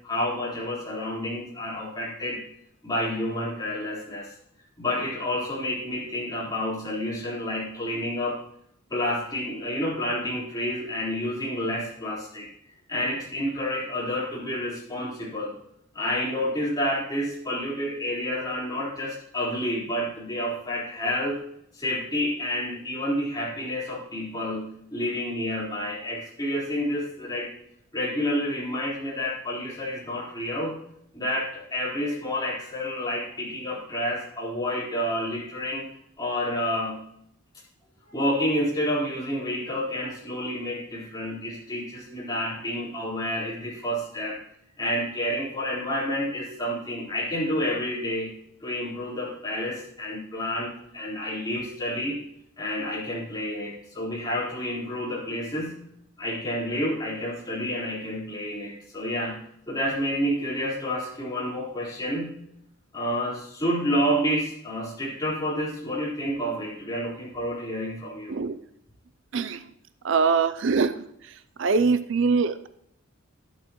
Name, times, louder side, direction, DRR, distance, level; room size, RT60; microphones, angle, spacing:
voice 1, 0.0-2.4 2.8-4.3 4.8-8.4 8.9-12.5 12.9-15.5 15.9-27.5 27.9-30.8 31.1-35.9 36.2-37.0 38.1-44.4 44.8-48.3 48.6-52.2 52.6-55.8 56.2-62.3 62.9-68.4, equal, 20° left, -6 dB, 4.2 m, -29 dB
voice 2, 70.0-72.7, right 4 dB, 60° right, 12 dB, 0.4 m, -24 dB
12.0 x 11.5 x 3.1 m, 0.73 s
head